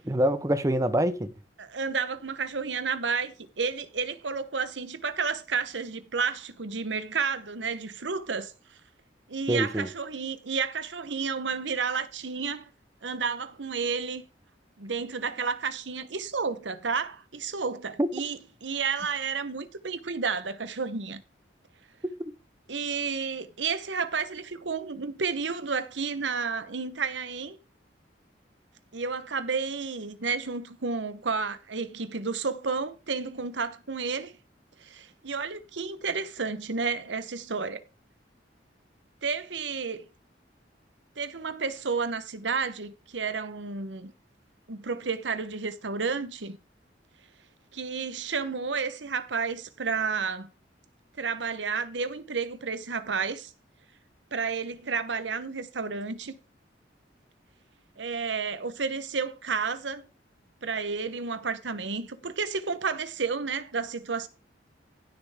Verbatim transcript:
Andava com o cachorrinho na bike? Andava com uma cachorrinha na bike. Ele, ele colocou assim, tipo aquelas caixas de plástico de mercado, né, de frutas, e Sei, a sei. cachorrinha, e a cachorrinha, uma vira-latinha, andava com ele dentro daquela caixinha e solta, tá? E solta. E, e ela era muito bem cuidada, a cachorrinha. E, e esse rapaz, ele ficou um, um período aqui na, em Itanhaém, e eu acabei, né, junto com, com a equipe do Sopão, tendo contato com ele. E olha que interessante, né, essa história. Teve, teve uma pessoa na cidade que era um, um proprietário de restaurante que chamou esse rapaz para trabalhar, deu emprego para esse rapaz, para ele trabalhar no restaurante, é, ofereceu casa para ele, um apartamento, porque se compadeceu, né, da situação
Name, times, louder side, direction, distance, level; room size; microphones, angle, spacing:
voice 1, 0.0-1.3 9.5-9.9 18.0-18.1, right 1 dB, 20° right, 0.9 m, -25 dB
voice 2, 1.6-8.5 9.3-12.7 13.0-14.2 14.8-21.2 22.7-27.6 28.9-34.3 34.8-37.8 39.2-40.0 41.2-44.1 44.7-46.6 47.7-50.5 51.2-53.5 54.3-56.3 58.0-60.1 60.6-64.3, right 5 dB, 90° right, 1.0 m, -31 dB
15.5 x 6.9 x 3.6 m
head